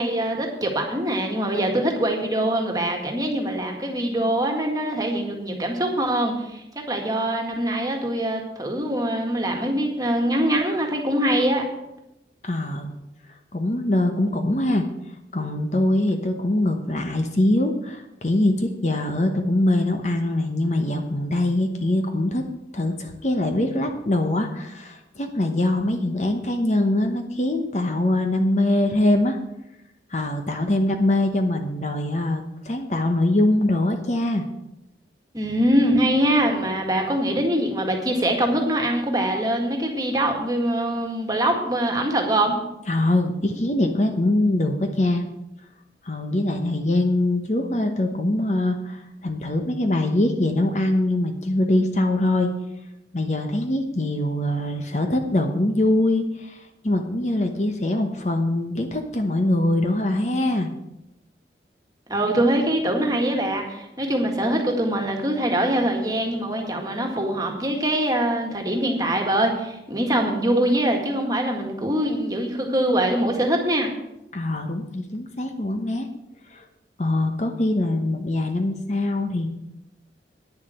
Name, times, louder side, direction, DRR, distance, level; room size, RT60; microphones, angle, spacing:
voice 1, 0.0-11.6 35.3-42.5 62.1-73.9, right 1 dB, 20° right, 1 dB, 1.8 m, -23 dB
voice 2, 12.4-12.9 13.5-14.8 15.3-22.4 22.7-29.4 30.1-34.4 42.9-45.2 46.0-52.5 53.1-60.7 74.3-76.1 76.5-76.6 77.0-79.5, left 1 dB, 40° left, 5 dB, 1.0 m, -23 dB
10.0 x 7.3 x 7.7 m, 0.89 s
head